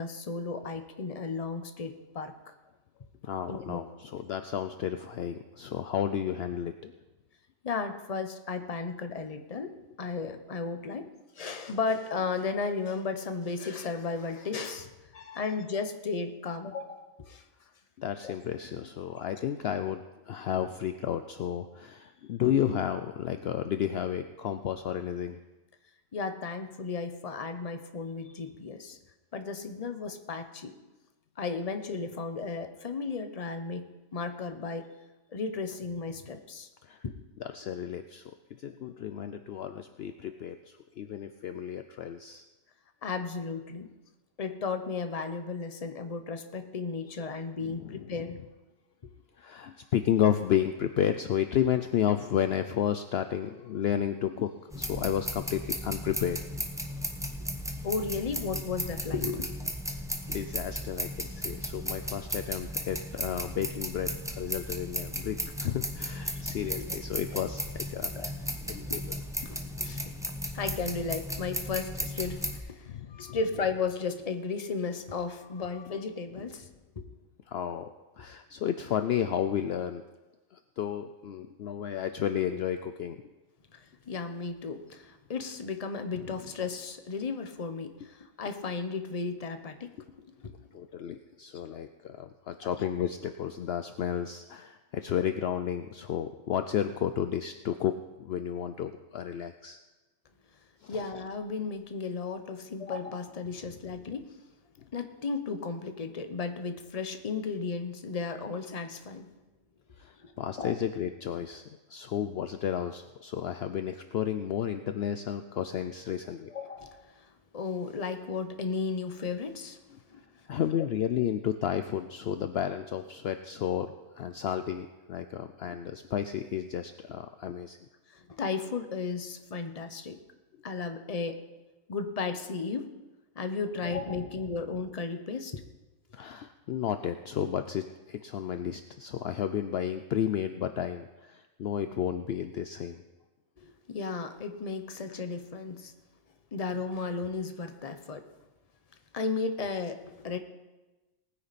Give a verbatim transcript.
a solo hike in a long state park. Oh no, so that sounds terrifying. So how do you handle it? Yeah, at first I panicked a little. I I won't lie, but uh, then I remembered some basic survival tips and just stayed calm. That's impressive. So I think I would have freaked out. So do you have like a, did you have a compass or anything? Yeah, thankfully I f- had my phone with G P S, but the signal was patchy. I eventually found a familiar trail make marker by retracing my steps. That's a relief. So it's a good reminder to always be prepared. So even if familiar trials. Absolutely. It taught me a valuable lesson about respecting nature and being prepared. Speaking of being prepared, so it reminds me of when I first starting learning to cook. So I was completely unprepared. Oh, really? What was that like? Disaster, I can say. So my first attempt at uh, baking bread resulted in a brick. Seriously, so it was like uh, I can relate. My first stir, stir fry was just a greasy mess of boiled vegetables. oh, so it's funny how we learn. Though mm, now I actually enjoy cooking. Yeah, me too. It's become a bit of stress reliever for me. I find it very therapeutic. Totally. So like uh, uh, chopping vegetables, the smells, it's very grounding. So what's your go-to dish to cook when you want to uh, relax? Yeah, I've been making a lot of simple pasta dishes lately. Nothing too complicated, but with fresh ingredients, they are all satisfying. Pasta is a great choice. So versatile also. So I have been exploring more international cuisines recently. Oh, like what? Any new favorites? I have been really into Thai food. So the balance of sweet, sour, and salty, like uh, and spicy, is just uh, amazing. Thai food is fantastic. I love a good pad see ew. Have you tried making your own curry paste? Not yet. So, but it, it's on my list. So I have been buying pre-made, but I know it won't be the same. Yeah, it makes such a difference. The aroma alone is worth the effort. I made a red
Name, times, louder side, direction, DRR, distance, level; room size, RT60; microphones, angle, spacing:
voice 1, 0.0-2.3 3.5-3.8 7.6-11.1 11.4-15.0 15.3-17.4 18.2-18.4 19.1-19.2 26.1-29.0 29.3-30.7 31.4-34.9 35.3-36.7 37.0-37.1 43.0-43.9 44.4-48.4 57.8-59.4 66.7-67.0 67.3-67.4 67.9-68.3 68.7-69.2 69.4-70.1 70.5-76.7 77.0-77.1 77.7-77.9 83.7-90.5 91.7-91.8 92.6-92.7 100.9-104.3 104.9-109.3 110.2-110.3 110.6-110.8 116.5-119.8 120.1-120.2 128.1-130.2 130.6-131.4 131.9-132.9 133.3-135.6 143.6-145.9 146.5-148.3 149.1-150.4, left 4 dB, 35° left, 8 dB, 0.9 m, -34 dB
voice 2, 3.2-6.9 15.1-15.5 18.0-25.4 36.8-37.0 37.4-38.2 38.6-42.4 47.2-47.3 47.6-48.2 49.4-56.4 60.3-68.3 68.6-69.2 72.9-73.4 77.5-77.9 78.2-80.0 80.5-83.2 90.7-99.8 100.8-101.0 110.0-111.6 111.9-116.5 120.5-127.8 136.1-143.0, left 9 dB, 65° left, 9 dB, 0.8 m, -32 dB
sound 1, 54.7-72.6, equal, 5° right, 0.8 m, -35 dB
19.5 x 9.6 x 4.2 m, 1.1 s
omnidirectional pair, 1.2 m